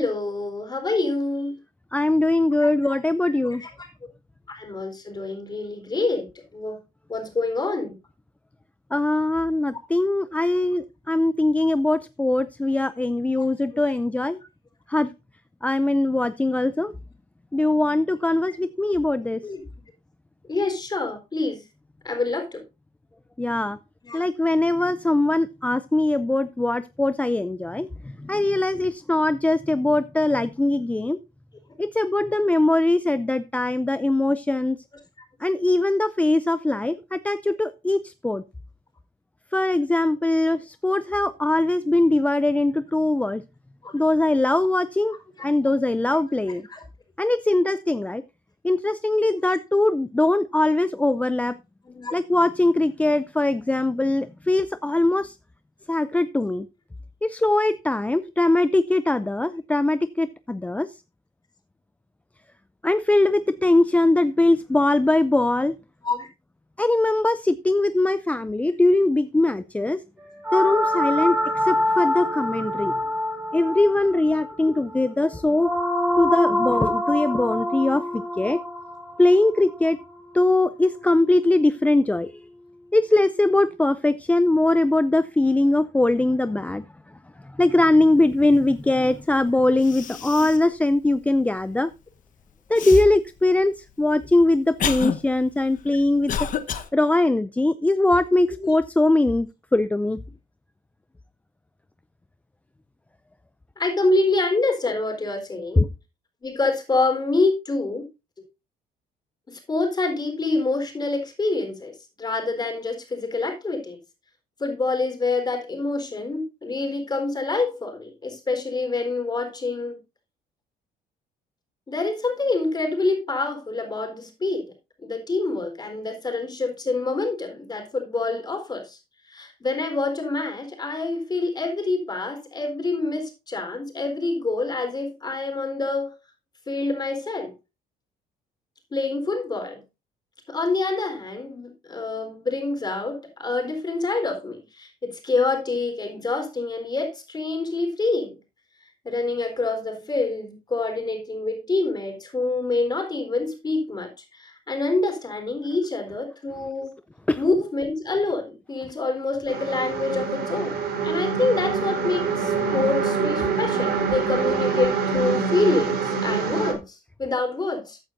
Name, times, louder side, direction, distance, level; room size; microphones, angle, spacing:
voice 1, 0.0-1.6 2.6-2.7 3.6-3.9 4.5-6.8 7.1-8.0 13.4-13.5 13.7-13.8 19.4-19.6 20.5-21.6 22.0-22.6 24.0-24.2 43.8-43.9 46.7-46.8 51.9-52.1 66.0-66.3 90.1-90.5 103.8-105.8 106.4-108.1 109.5-111.9 112.2-114.0 114.6-120.0 121.9-124.7 125.0-129.0 129.3-136.1 136.7-137.5 138.9-139.8 140.5-148.3 149.0-156.9 157.4-168.0, left 3 dB, 25° left, 4.0 m, -26 dB
voice 2, 1.9-3.6 8.9-14.4 14.9-15.1 15.6-16.9 17.5-19.4 23.4-23.8 24.1-31.2 31.8-34.8 35.4-38.4 39.5-43.4 43.9-45.2 45.4-46.7 47.2-48.2 48.6-51.5 52.1-55.4 55.9-56.7 57.2-60.9 62.8-65.7 66.8-70.0 70.5-72.9 73.5-75.7 76.2-78.6 79.2-80.0 80.3-82.3 82.9-86.8 87.6-91.9 92.7-96.3 96.9-100.2 105.8-105.9 157.3-157.4, left 2 dB, 10° left, 0.4 m, -21 dB
sound 1, 70.4-80.6, left 1 dB, 10° right, 4.0 m, -25 dB
Cough, 89.4-89.5 89.8-90.7 91.2-91.3 92.7-93.0 93.8-96.9, left 8 dB, 50° left, 1.1 m, -29 dB
sound 2, 159.5-166.7, right 5 dB, 65° right, 4.2 m, -25 dB
14.5 x 9.1 x 2.6 m
cardioid pair, 110°, 17 cm